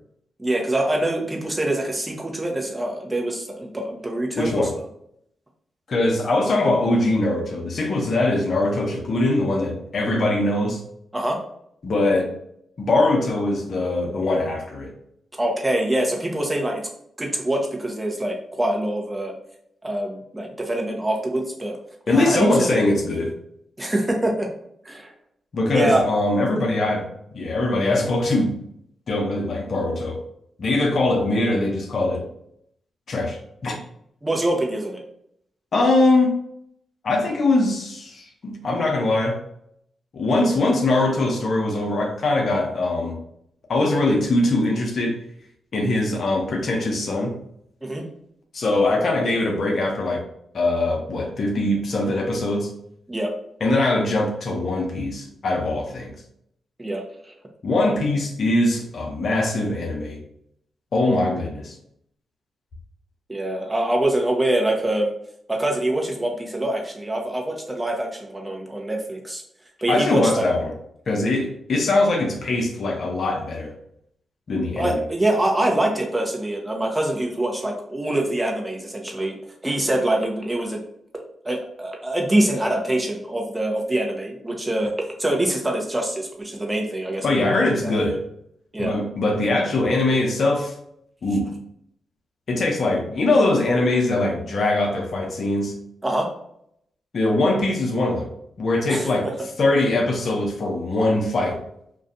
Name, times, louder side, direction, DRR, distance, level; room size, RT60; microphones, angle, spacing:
voice 1, 0.4-4.9 11.1-11.4 15.4-16.9 17.2-19.3 19.8-21.8 22.1-22.7 23.8-24.5 24.8-25.1 25.7-26.0 34.2-35.0 47.8-48.0 53.1-53.3 56.8-57.3 63.3-65.1 65.5-69.4 69.8-70.5 74.8-79.4 79.6-80.8 81.4-84.9 85.2-87.9 88.7-88.9 96.0-96.3 98.9-99.3, right 1 dB, 20° right, 0 dB, 0.7 m, -24 dB
voice 2, 4.4-4.7 5.9-10.8 11.8-12.3 12.8-14.9 22.1-23.3 25.5-27.1 27.3-28.5 29.1-30.2 30.6-32.3 33.1-33.8 35.7-36.3 37.0-39.4 40.1-43.2 43.7-45.2 45.7-47.3 48.5-50.2 50.5-52.7 53.6-56.1 57.6-60.2 60.9-61.7 69.9-70.7 71.1-73.7 74.5-75.0 87.2-88.2 88.8-90.7 91.2-91.5 92.5-95.7 97.1-98.3 98.6-99.3 99.6-101.6, left 2 dB, 60° left, 1 dB, 0.5 m, -22 dB
2.4 x 2.2 x 2.6 m, 0.72 s
hypercardioid pair, 40°, 0 cm